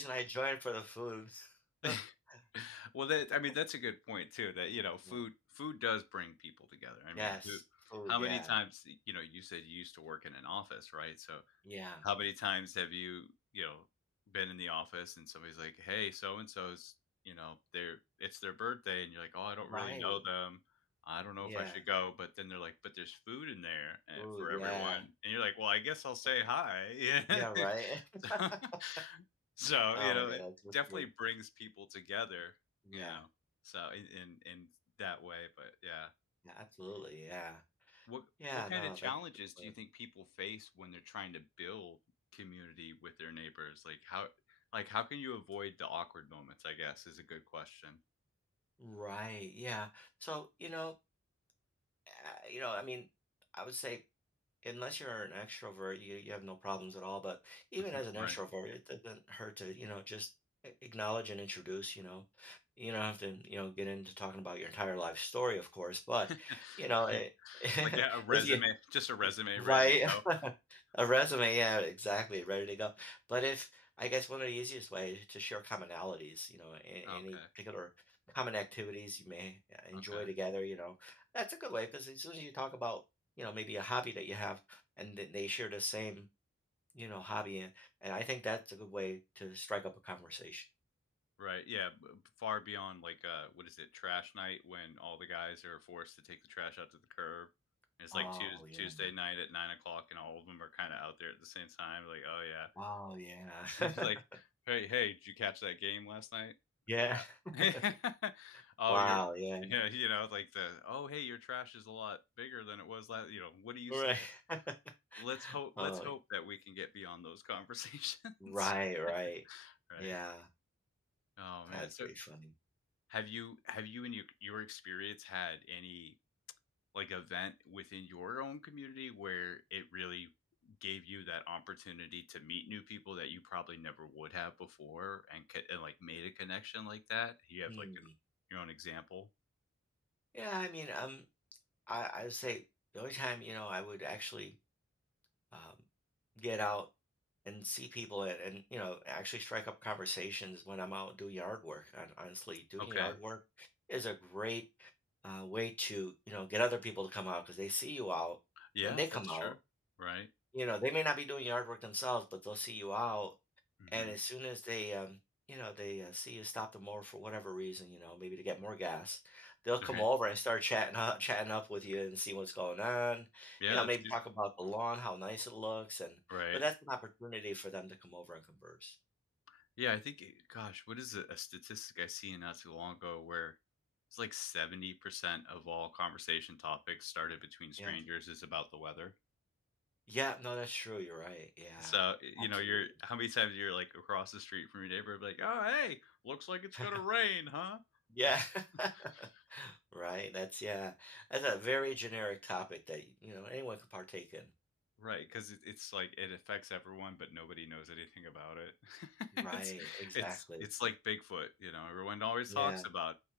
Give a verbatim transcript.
And I joined for the food. Well, that I mean, that's a good point too, that, you know, Yeah. food food does bring people together. I mean, who Yes. Food, how many yeah. times, y you know, you said you used to work in an office, right? So, Yeah. how many times have you, you know, been in the office and somebody's like, "Hey, so and so's, you know, they're it's their birthday," and you're like, "Oh, I don't really know Right. them. I don't know if I Yeah. should go," but then they're like, "But there's food in there, eh, Food, for yeah. everyone," and you're like, "Well, I guess I'll say hi." Yeah. Yeah, right? So so, you Oh, know, it man, that's definitely funny. brings people together, you Yeah. know, so in in in that way, but yeah. Yeah, absolutely, yeah. What what Yeah, kinda no, that's a good challenges do you point. think people face when they're trying to build community with their neighbors? Like, how like, how can you avoid the awkward moments, I guess, is a good question. Right, yeah. So, you know uh, you know, I mean, I would say unless you're an extrovert, you you have no problems at all, but even as an Right. introvert, it doesn't hurt to, you know, just a acknowledge and introduce, you know? You don't have to, you know, get into talking about your entire life story, of course, but, you know, it Like, yeah, a if you resume just a resume ready to right? go. A resume, yeah, exactly, ready to go. But if I guess one of the easiest way to share commonalities, you know, a any Okay. particular common activities you may, uh, enjoy Okay. together, you know, that's a good way 'cause as soon as you talk about, you know, maybe a hobby that you have and then they share the same, you know, hobby, and and I think that's a good way to strike up a conversation. Right, yeah, b far beyond, like, uh, what is it, trash night when all the guys are forced to take the trash out to the curb. It's like Tues Oh, yeah. Tuesday night at nine o'clock and all of them are kinda out there at the same time, like, "Oh, yeah." Oh, yeah. It's like, "Hey, hey, did you catch that game last night?" Yeah. "Oh, you're" Wow, yeah. yeah, you know, like the, "Oh, hey, your trash is a lot bigger than it was la" you know, "What do you Right. say?" Let's hope let's Oh, y hope that we can get beyond those conversations. Right, right. Right. Yeah. Oh, man, That's so pretty funny. have you have you in your your experience had any, like, event within your own community where it really gave you that opportunity to meet new people that you probably never would have before and co and, like, made a connection like that? You have, like, an Hmm. your own example? Yeah, I mean, um, I I would say the only time, you know, I would actually, um, get out and see people and and, you know, actually strike up conversations when I'm out doing yard work, hon honestly, doing Okay. yard work is a great, uh, way to, you know, get other people to come out 'cause they see you out and Yeah, they come that's true. out. Right. You know, they may not be doing yard work themselves, but they'll see you out, and Mhm. as soon as they, um, you know, they, uh, see you stop the mower for whatever reason, you know, maybe to get more gas, they'll come Okay. over and start chatting up chatting up with you and see what's going on, you Yeah, know, that's maybe good. talk about the lawn, how nice it looks, and but Right. that's an opportunity for them to come over and converse. Yeah, I think it gosh, what is it a statistic I seen not too long ago where it's like seventy percent of all conversation topics started between Yeah. strangers is about the weather. Yeah, no, that's true, you're right, yeah, So, y you know, you're absolutely. how many times you're, like, across the street from your neighbor, be like, "Oh, hey, looks like it's gonna rain, huh?" Yeah. Right, that's yeah, that's a very generic topic that, y you know, anyone could partake in. Right, 'cause it it's like it affects everyone, but nobody knows anything about it. It's Right, it's exactly. it's like Bigfoot, you know, everyone always talks Yeah. about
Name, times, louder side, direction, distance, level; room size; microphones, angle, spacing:
voice 1, 0.0-1.5 1.8-1.9 5.1-5.2 7.2-7.6 7.9-8.5 11.6-12.0 19.7-20.2 21.4-21.8 24.2-25.0 27.3-28.0 28.3-28.4 30.0-30.5 30.9-31.0 32.9-33.2 36.4-37.6 37.9-38.1 38.4-39.1 39.6-39.7 48.8-50.9 52.1-53.1 53.6-54.0 54.6-60.3 60.6-67.3 67.6-68.6 69.6-77.9 78.3-83.0 83.4-86.3 86.9-90.6 98.1-99.0 102.8-104.1 106.9-107.4 108.9-109.7 113.9-114.6 115.1-116.1 118.4-119.4 120.0-120.5 121.7-122.5 137.7-138.1 140.3-141.2 141.9-142.6 142.9-144.5 145.5-145.7 146.4-146.9 147.5-154.9 155.2-158.4 158.8-159.5 160.5-163.3 163.9-165.2 165.5-179.0 187.8-188.0 190.1-191.9 192.6-192.8 196.7-197.0 198.1-204.5 209.4-210.6 212.5-212.8, left 1 dB, 5° left, 0.6 m, -40 dB
voice 2, 2.5-7.6 8.1-11.4 12.0-13.3 13.5-13.8 14.3-16.9 17.3-20.6 21.1-28.5 28.8-29.2 29.6-30.4 30.7-32.5 32.9-33.3 33.6-34.7 35.0-36.1 38.1-38.2 38.5-42.0 42.3-44.3 44.7-48.0 57.8-58.4 66.6-67.2 67.5-70.2 77.0-77.5 79.9-80.3 91.4-96.9 97.2-97.5 98.0-102.7 103.8-104.2 104.7-106.5 107.0-107.2 107.5-109.2 109.7-114.2 115.2-118.7 119.5-120.1 121.4-122.1 123.1-126.1 126.9-130.3 130.8-138.1 138.5-139.3 152.8-153.1 158.8-159.6 160.0-160.3 163.8-164.1 169.8-170.0 173.6-174.1 176.3-176.6 179.5-183.5 184.1-189.1 191.8-197.8 205.0-213.1, left 9 dB, 65° left, 0.3 m, -40 dB
3.2 x 3.2 x 4.6 m
head